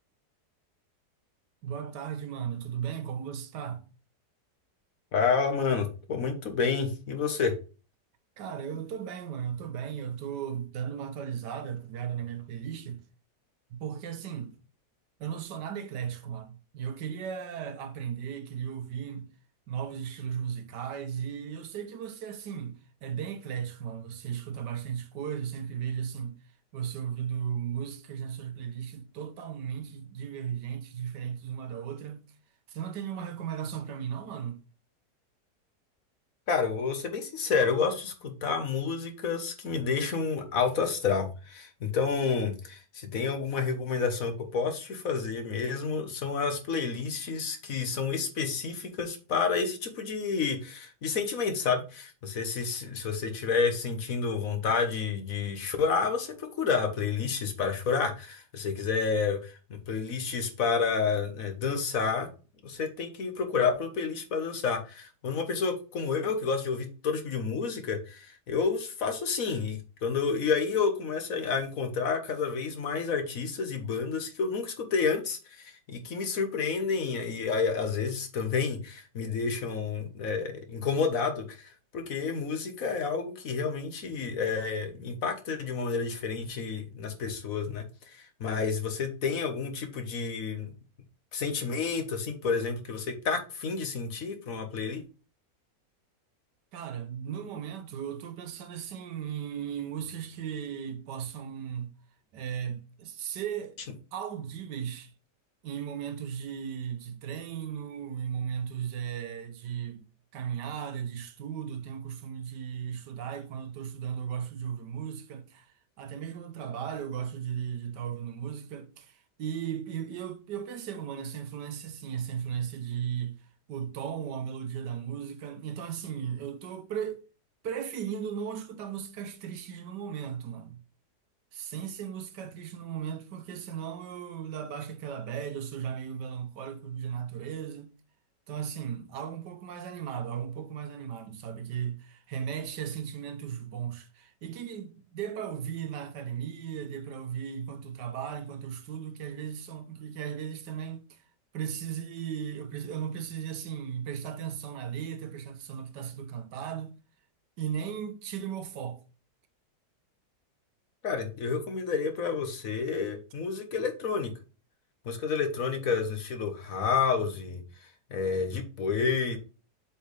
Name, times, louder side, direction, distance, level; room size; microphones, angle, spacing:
voice 1, 1.6-3.8 8.4-13.0 13.7-14.5 15.2-19.3 19.7-26.4 26.7-32.3 32.7-34.6 96.7-101.9 102.3-103.8 104.1-105.1 105.6-123.3 123.7-127.2 127.6-130.8 131.5-137.9 138.5-151.2 151.5-156.9 157.6-159.0, right 8 dB, 80° right, 1.4 m, -36 dB
voice 2, 5.1-7.5 36.5-62.3 62.6-90.7 91.3-95.0 161.0-164.3 165.0-167.6 168.1-169.4, left 5 dB, 55° left, 1.5 m, -30 dB
7.3 x 4.7 x 3.3 m
omnidirectional pair, 1.8 m